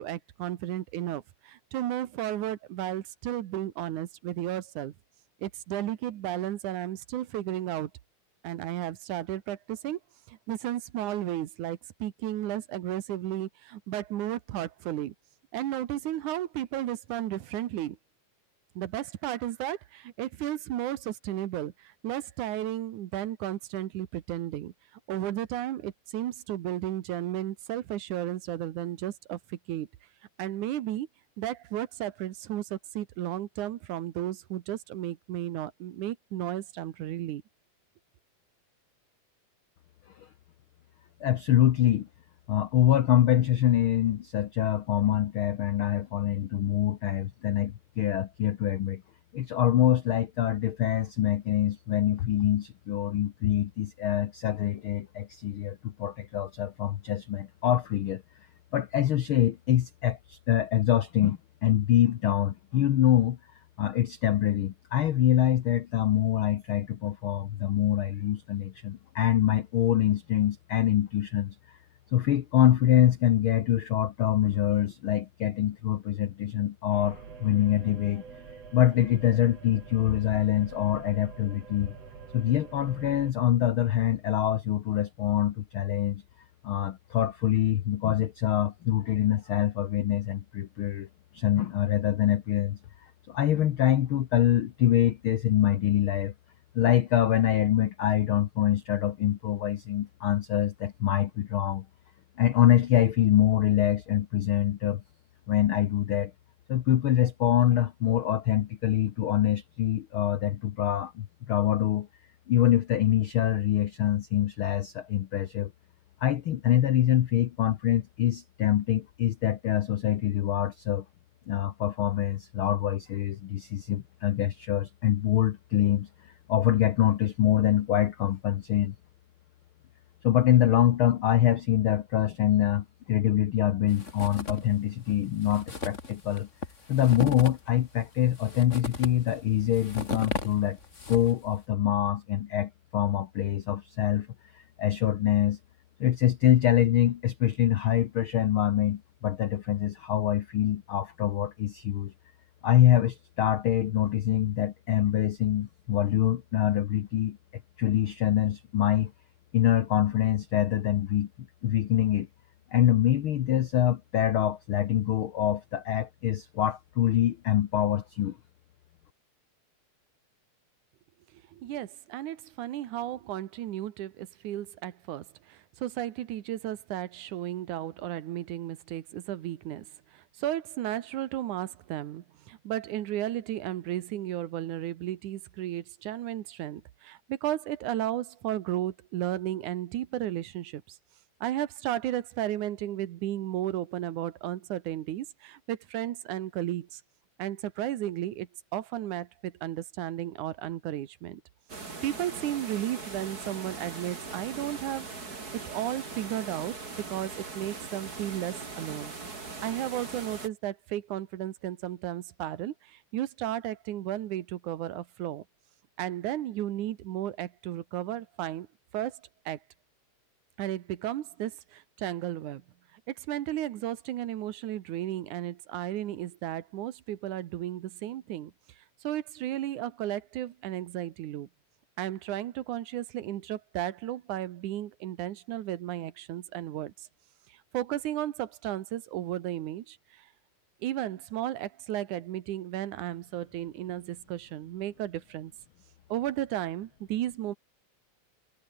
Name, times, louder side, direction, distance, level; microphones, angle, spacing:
voice 1, 0.0-4.9 5.4-7.9 8.4-10.0 10.3-15.1 15.5-18.0 18.8-24.7 25.1-29.9 30.4-31.1 31.4-37.4 171.5-191.0 191.4-197.0 197.4-201.4 202.0-206.8 207.1-209.1 209.6-215.4 216.0-218.7 218.9-219.6 220.6-222.6 222.9-228.5 229.0-231.5 232.0-237.1 237.5-240.3 240.8-245.5 246.1-247.5, right 13 dB, 75° right, 2.6 m, -34 dB
voice 2, 41.2-42.1 42.5-49.0 49.3-58.2 58.7-63.4 63.8-71.5 72.1-78.2 78.7-81.9 82.3-86.2 86.6-91.1 91.3-92.8 93.3-96.3 96.7-101.8 102.4-105.0 105.5-106.3 106.7-112.1 112.5-115.7 116.2-121.0 121.5-126.1 126.5-128.9 130.2-136.5 136.9-140.8 141.1-144.3 144.5-145.6 146.0-152.1 152.6-157.4 157.8-159.1 159.5-161.3 161.6-162.3 162.7-168.4, left 11 dB, 75° left, 1.2 m, -25 dB
sound 1, 76.9-83.3, right 6 dB, 50° right, 4.3 m, -46 dB
sound 2, 133.9-134.8 135.1-135.2 135.4-141.5, left 4 dB, 25° left, 2.5 m, -36 dB
sound 3, 201.7-210.5, right 3 dB, 30° right, 3.8 m, -41 dB
omnidirectional pair, 3.6 m